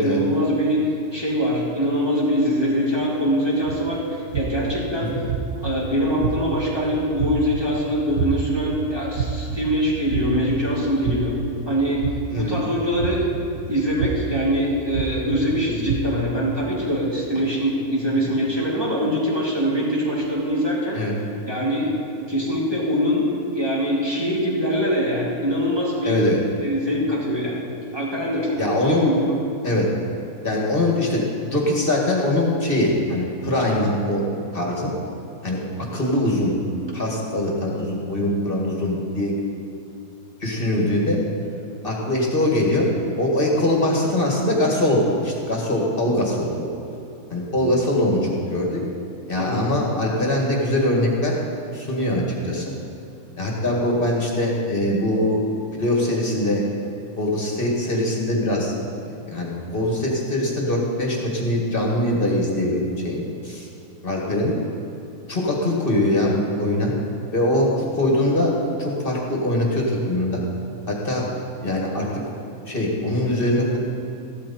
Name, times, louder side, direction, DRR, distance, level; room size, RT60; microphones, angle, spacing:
voice 1, 0.0-5.3 5.6-11.4 11.7-12.0 12.3-13.3 13.7-21.0 21.5-21.9 22.3-26.2 26.6-27.6 27.9-29.3 49.3-49.6, equal, 15° right, -6 dB, 2.9 m, -23 dB
sound 1, 3.6-3.8 4.3-4.8 5.3-5.7 6.2-6.6 7.2-7.6 8.2-8.6 9.2-9.6 10.1-10.6 11.0-11.4 12.0-12.4 13.0-13.4 14.0-14.4 14.9-15.4 15.9-16.3, right 7 dB, 85° right, 1.4 m, -26 dB
voice 2, 26.0-26.4 28.6-29.1 29.6-29.9 30.4-34.2 34.5-34.9 35.4-36.6 36.9-39.3 40.4-41.2 41.8-42.9 43.2-46.7 47.3-48.8 49.3-51.4 51.7-52.6 53.4-55.4 55.8-56.7 57.2-58.7 59.1-63.7 64.0-64.5 65.3-66.9 67.3-68.5 68.8-70.4 70.9-71.2 71.6-72.1 72.6-73.8, left 1 dB, 35° left, -2 dB, 2.2 m, -22 dB
15.0 x 12.0 x 4.3 m, 2.9 s
omnidirectional pair, 1.6 m